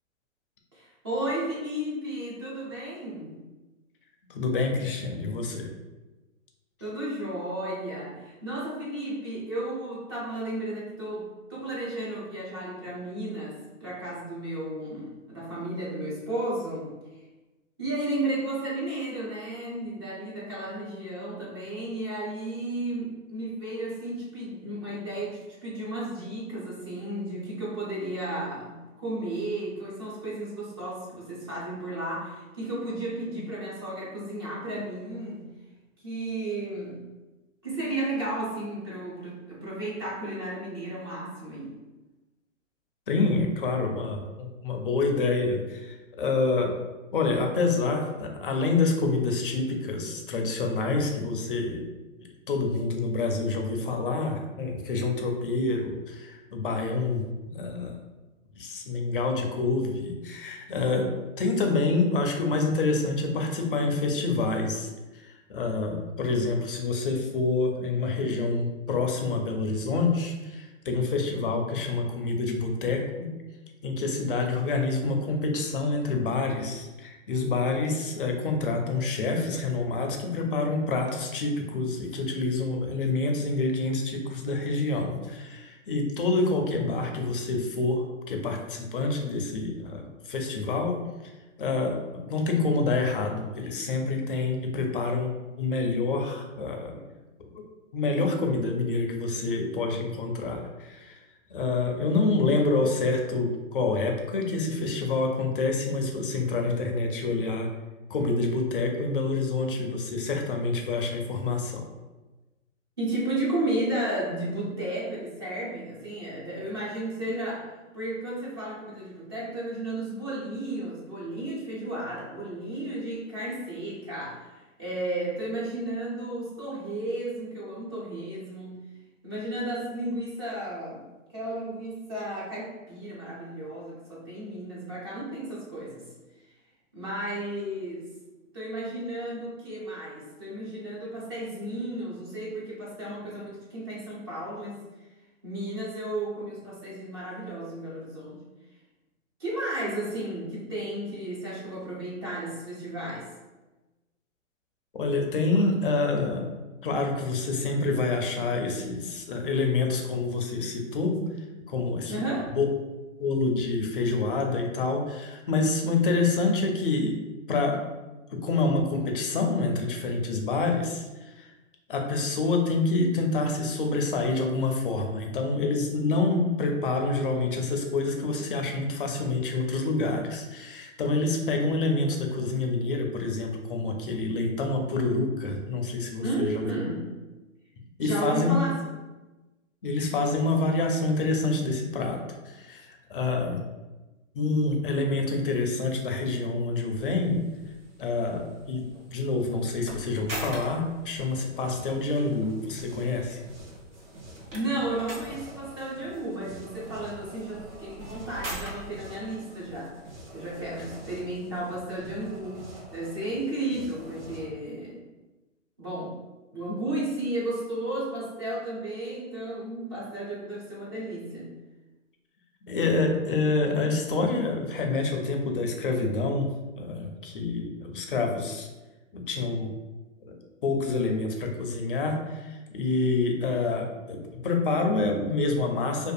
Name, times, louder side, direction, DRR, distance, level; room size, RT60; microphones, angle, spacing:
voice 1, 0.7-3.4 6.8-16.9 17.8-35.4 36.0-37.0 37.6-41.7 113.0-128.8 129.2-131.0 131.3-136.0 136.9-138.1 138.5-144.8 145.4-148.4 149.4-153.3 162.1-162.5 186.2-187.1 188.0-188.8 204.5-209.9 210.3-212.6 212.9-215.0 215.8-216.1 216.5-221.5, right 1 dB, 20° right, -6 dB, 0.4 m, -33 dB
voice 2, 4.3-5.7 43.1-46.7 47.1-51.8 52.5-58.0 58.6-64.9 65.1-73.3 73.8-91.3 91.6-92.0 92.2-95.3 95.6-96.9 97.9-101.2 101.5-107.7 108.1-111.8 154.9-156.5 156.8-161.2 161.7-162.2 162.5-162.7 163.2-167.2 167.5-167.8 168.3-171.5 171.9-186.7 188.0-188.5 189.8-192.2 192.5-193.6 194.3-197.5 198.0-203.4 210.8-210.9 222.6-226.5 226.7-228.7 229.1-229.7 230.2-230.3 230.6-236.1, left 3 dB, 45° left, 3 dB, 0.4 m, -27 dB
sound 1, 196.9-212.4, right 1 dB, 75° right, 1.3 m, -45 dB
sound 2, 201.2-214.5, right 1 dB, 60° right, 1.1 m, -46 dB
2.5 x 2.4 x 2.3 m, 1.1 s
hypercardioid pair, 140°, 40 cm